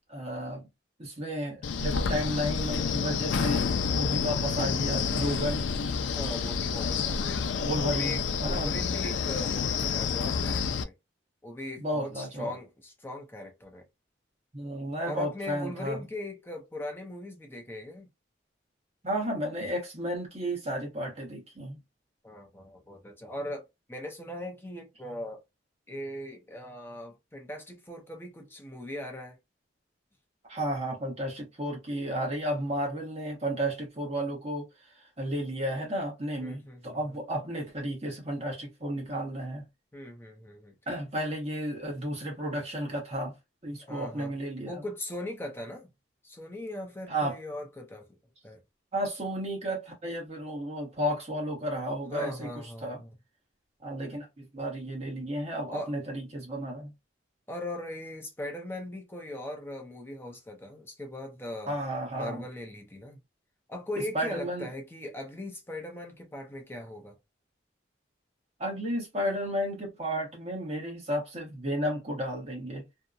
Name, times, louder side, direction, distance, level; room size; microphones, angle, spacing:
voice 1, 0.1-0.7 1.0-5.6 7.6-8.8 11.8-12.5 14.5-16.0 19.0-21.8 30.5-39.7 40.9-43.3 43.6-44.8 47.1-47.3 48.9-53.0 53.8-56.9 61.7-62.4 64.1-64.7 68.6-72.8, equal, 35° right, 1.0 m, -33 dB
Wind, 1.6-10.8, left 5 dB, 75° left, 0.4 m, -29 dB
voice 2, 6.1-7.5 7.8-10.9 11.4-13.9 15.0-18.1 22.2-25.4 25.9-29.4 36.4-37.0 39.9-40.7 43.8-44.3 44.7-45.9 46.2-48.2 48.4-48.6 52.1-53.2 55.7-55.9 57.5-61.8 62.1-63.2 63.7-67.2, left 1 dB, 10° left, 0.5 m, -39 dB
2.7 x 2.1 x 2.3 m
head